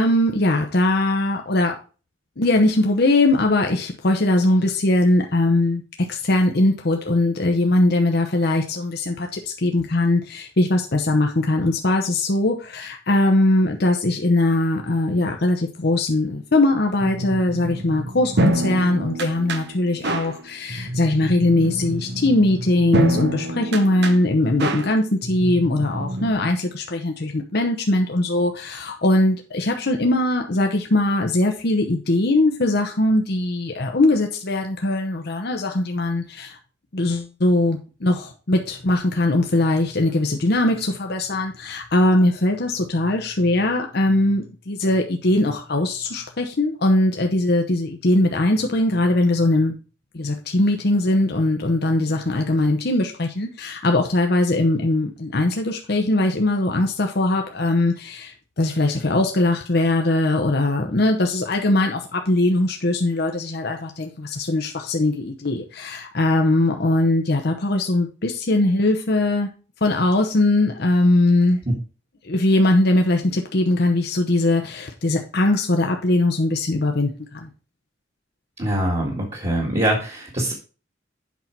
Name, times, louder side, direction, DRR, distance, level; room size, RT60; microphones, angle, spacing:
voice 1, 0.0-1.8 2.4-36.6 36.9-49.7 50.1-69.5 69.8-71.6 72.2-77.5, left 2 dB, 55° left, 3 dB, 0.9 m, -20 dB
sound 1, 17.0-26.3, right 1 dB, 60° right, 1.0 m, -27 dB
voice 2, 78.6-80.5, right 1 dB, 35° right, -3 dB, 1.9 m, -23 dB
8.3 x 5.7 x 4.5 m, 0.35 s
head